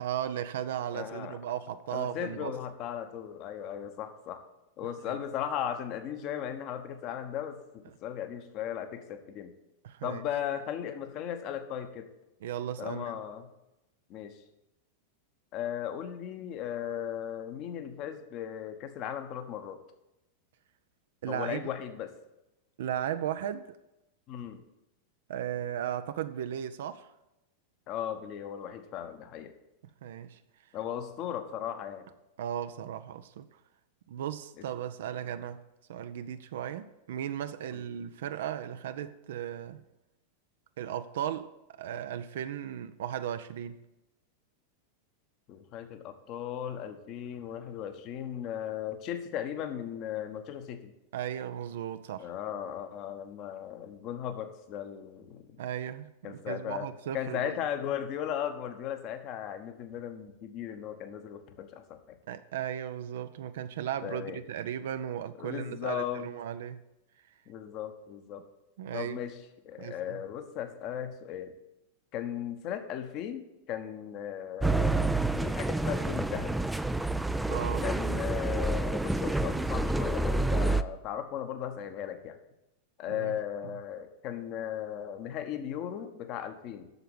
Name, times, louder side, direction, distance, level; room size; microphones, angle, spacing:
voice 1, 0.0-2.5 5.1-5.2 9.8-10.2 12.4-13.1 21.2-21.6 22.8-23.8 25.3-27.1 30.0-30.4 32.4-33.5 34.1-35.6 35.9-39.8 40.8-41.5 41.8-43.8 51.1-52.3 55.6-57.5 62.3-66.8 68.8-69.2 69.8-70.2 77.5-77.8 83.1-83.3, right 10 dB, 60° right, 0.5 m, -36 dB
voice 2, 0.9-1.4 1.9-4.4 4.8-9.5 10.0-12.1 12.8-13.5 14.1-14.4 15.5-19.8 21.3-22.2 24.3-24.6 27.9-29.5 30.7-32.1 37.7-37.8 45.5-50.9 52.2-55.6 56.2-62.2 64.0-64.4 65.3-66.3 67.5-68.5 68.9-71.6 72.1-76.6 77.8-82.4 83.0-86.9, left 10 dB, 40° left, 1.1 m, -37 dB
sound 1, 74.6-80.8, right 2 dB, 5° right, 0.4 m, -28 dB
8.0 x 6.8 x 8.0 m
figure-of-eight pair, 90°, 0 cm